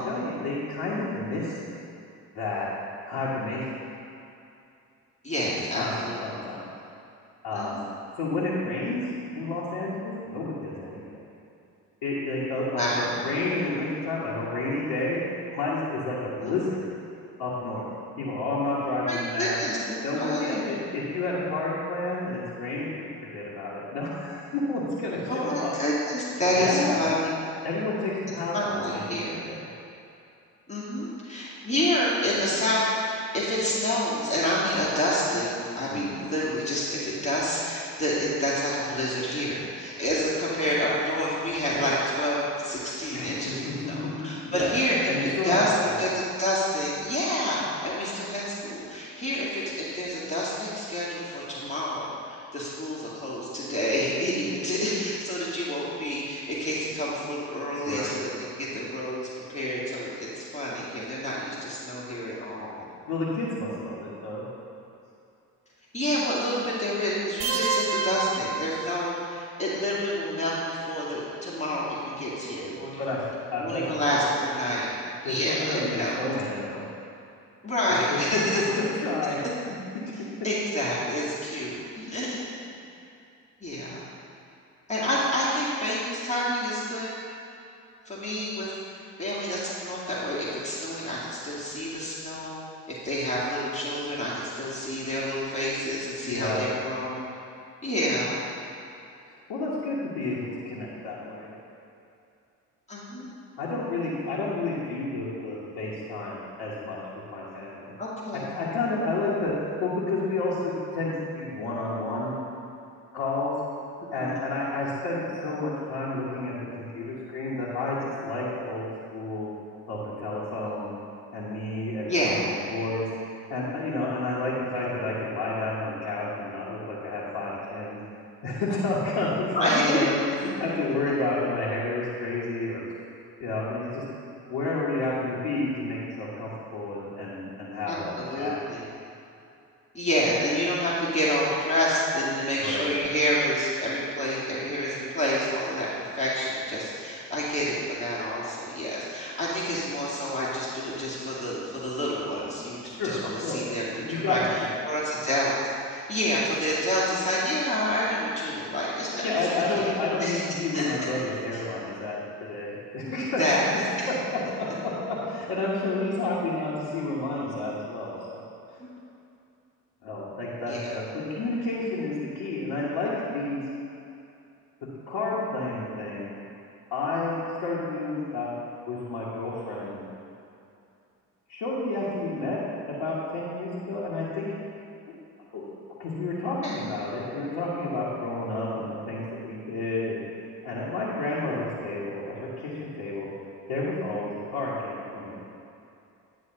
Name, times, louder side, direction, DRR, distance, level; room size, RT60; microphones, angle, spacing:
voice 1, 0.0-1.6 2.3-2.7 3.1-3.8 5.7-6.7 7.4-7.7 8.2-9.0 9.3-11.2 12.0-15.2 15.5-16.8 17.4-17.9 18.2-19.6 20.0-25.7 26.5-27.0 27.6-29.1 29.5-29.7 35.9-36.2 43.1-44.7 45.1-46.1 57.8-58.1 63.1-64.5 73.0-73.2 73.5-74.2 75.2-76.9 78.1-79.4 79.7-79.8 82.2-82.3 96.2-96.7 99.3-100.4 100.6-101.5 103.6-107.0 107.3-107.9 108.5-109.5 109.8-112.4 113.1-113.5 114.1-119.5 119.9-120.9 121.3-123.0 123.5-128.0 128.4-132.8 133.4-134.0 134.5-138.6 142.6-142.9 152.8-153.6 154.0-154.8 159.2-163.4 164.6-168.4 170.0-173.6 175.1-176.3 176.9-178.6 178.9-180.0 181.5-182.6 182.9-184.5 185.5-185.7 186.0-190.2 190.6-193.3 193.7-195.4, left 2 dB, 60° left, -8 dB, 1.5 m, -30 dB
voice 2, 5.2-6.2 7.5-7.8 12.7-13.2 16.4-16.5 19.1-20.8 25.3-27.3 28.5-29.4 30.7-45.7 46.0-58.3 58.6-62.9 65.9-73.2 73.6-74.9 75.2-76.2 77.6-78.6 80.4-82.4 83.6-84.0 84.9-87.2 88.1-92.6 92.9-97.2 97.8-98.4 102.9-103.3 108.0-108.5 114.2-114.4 122.1-122.4 129.6-130.1 130.4-130.7 131.1-131.2 137.9-138.8 139.9-155.5 155.9-159.9 160.2-160.4 160.7-160.8 161.5-161.6 163.0-163.6 164.0-164.1 168.8-168.9 170.7-170.9 186.6-186.9, equal, 15° left, -7 dB, 2.1 m, -28 dB
sound 1, 67.4-69.4, right 4 dB, 75° right, 0.7 m, -29 dB
9.8 x 3.5 x 6.6 m, 2.6 s
hypercardioid pair, 45°, 41 cm